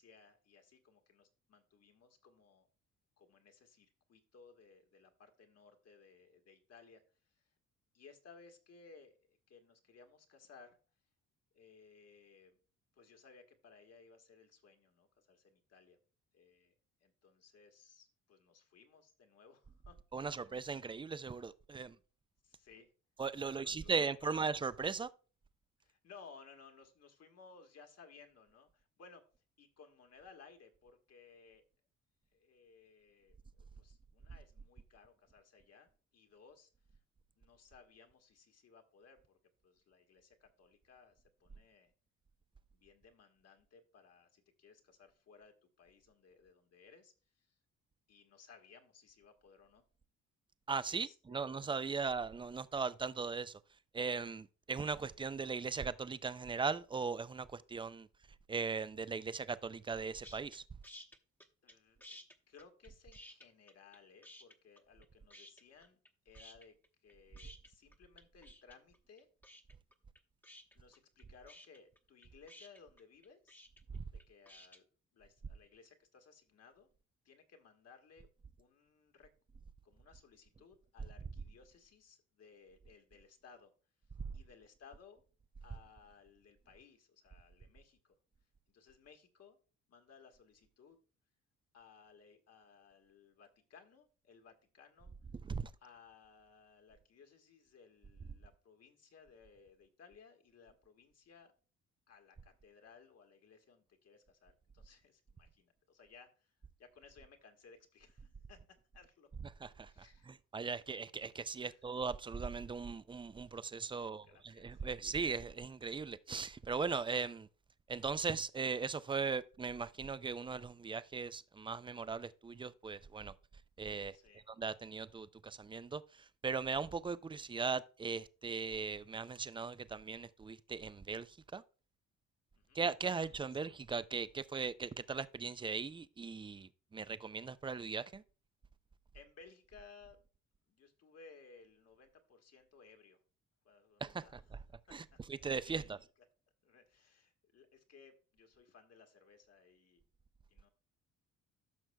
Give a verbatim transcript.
ya, y así como que nos mantuvimos como como en ese circuito de de la parte norte de de Italia. Y esta vez que que nos queríamos casar, eh, pues, yo sabía que para ella iba a ser el sueño, ¿no?, casarse en Italia. Eh, entonces, pues, nos fuimos de nuevo. Fue una sorpresa increíble, seguro. Em, Sí, fue- ¿lo, lo hiciste en absolutamente. forma de sorpresa? No, no, no, nos nos fuimos ya sabiendo, ¿no? Bueno, y con moneda al aire, porque, eh, pues, una es muy caro casarse allá, y dos no sabíamos si sí se iba a poder, porque, pues, la Iglesia católica se pone bien demandante para si te quieres casar fuera de tu país donde de donde eres, y no sabíamos si se iba a poder o no. Ah, sí, no, no Este, sabía, no, no estaba al tanto de eso. Em, ¿es una cuestión de la Iglesia Católica en general o es una cuestión eh, de la Iglesia Católica de ese país? eh, creo que es en general, ¿eh? Porque a lo que nos decían era de que simplemente el trámite nos explicaron que tu iglesia de donde vives, de que a la, a la iglesia que estás asignado, tiene que mandarle un, como una solicitud a la arquidiócesis de, el, del estado y del estado al del país, o sea, al de México. Entonces México manda la solicitud al, al Vaticano, el Vaticano a la arquidiócesis de la provincia de, de Italia y de la provincia a la catedral o a la iglesia donde te quieres casar. Entonces, imagínate, o sea, ya, ya con eso ya me cansé de explicarlo. Vaya, es que, es que, es que sí, es todo absolutamente un, un- un proceso, es- Gracias. es- Sí. sí, es, es increíble. Pero bueno, em, entonces eh, eso fue, me imagino que uno de los viajes más memorables tuyos, pues bueno, eh, es Sí. donde has tenido tu, tu casamiento. Pero me da un poco de curiosidad, este, me has mencionado que también estuviste en Bélgica. Ujú. ¿Qué, qué has hecho en Sí. Bélgica? ¿Qué, qué fue, qué, qué tal la experiencia de ahí? ¿Y me recomiendas para el viaje? En Bélgica yo estuve el noventa por ciento ebrio cuando fuimos a, ¿Fuiste de a fiestas? Bélgica. Es que yo soy fan de la cerveza y, y no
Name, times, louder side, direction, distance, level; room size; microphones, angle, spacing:
voice 1, 0.0-2.7 3.2-7.5 7.9-10.8 11.5-12.6 12.9-16.0 16.3-16.7 17.0-20.7 22.4-22.9 23.4-23.9 24.2-24.3 25.8-29.2 29.6-31.6 32.3-36.7 37.4-39.4 39.6-41.9 42.7-47.6 48.1-49.8 50.9-51.5 61.6-62.2 62.5-66.0 66.2-66.7 67.0-69.3 70.7-73.6 74.1-74.8 75.1-76.9 77.2-78.3 78.6-79.3 79.8-83.7 84.3-85.2 85.6-88.1 88.7-89.6 89.9-91.0 91.7-95.1 95.8-101.5 102.1-108.6 108.9-109.3 109.9-110.3 110.6-110.8 111.6-111.8 114.0-115.0 124.1-124.4 132.6-132.8 139.1-140.2 140.7-143.2 143.6-144.3 144.9-145.8 146.6-150.0 150.5-150.7, left 5 dB, 55° left, 1.5 m, -61 dB
voice 2, 20.1-22.0 23.2-25.1 50.7-53.6 53.9-58.1 58.5-60.6 73.9-74.0 95.4-95.7 109.6-109.9 110.3-117.5 117.9-123.3 123.8-124.2 124.5-131.6 132.7-138.2 144.0-144.4 144.9-146.0, right 5 dB, 15° right, 0.4 m, -38 dB
sound 1, 60.2-60.6 60.8-61.7 62.0-64.0 64.2-65.0 65.3-66.1 66.3-74.8, left 1 dB, 5° left, 1.0 m, -56 dB
14.0 x 6.0 x 2.2 m
cardioid pair, 90°, 30 cm